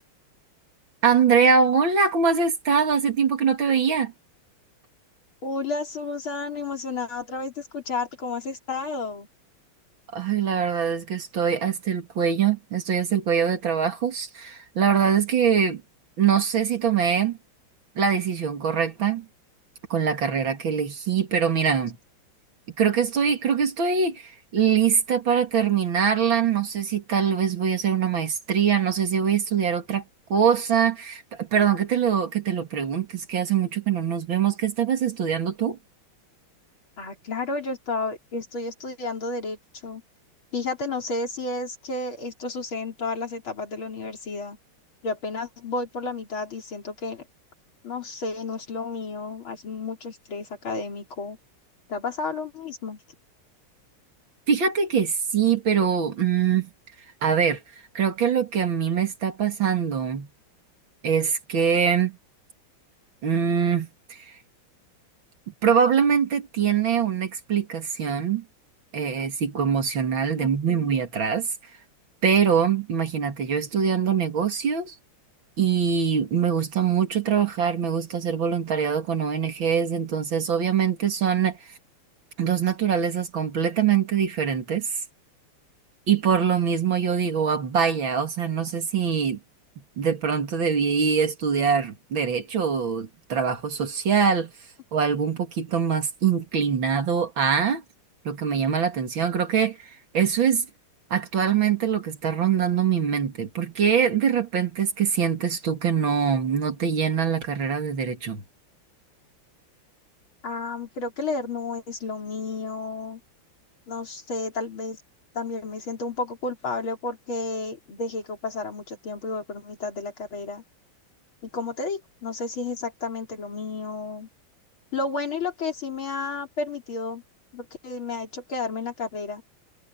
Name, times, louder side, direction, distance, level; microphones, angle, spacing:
voice 1, 1.0-4.1 10.1-15.8 16.2-17.4 18.0-19.2 19.9-22.0 22.8-30.0 30.3-35.8 54.5-56.7 57.2-57.6 57.9-60.3 61.0-62.2 63.2-64.3 65.5-68.4 68.9-71.5 72.2-74.9 75.6-81.6 82.4-85.0 86.1-89.4 90.0-94.5 94.9-97.8 98.2-99.9 100.1-100.7 101.1-108.4, right 7 dB, 65° right, 3.0 m, -23 dB
voice 2, 5.4-9.3 37.0-40.0 40.5-44.6 45.0-47.3 47.8-51.4 51.9-53.0 70.4-70.9 110.4-113.2 113.9-115.0 115.3-120.6 121.5-124.3 124.9-127.2 127.5-129.4, left 3 dB, 70° left, 4.3 m, -32 dB
omnidirectional pair, 2.3 m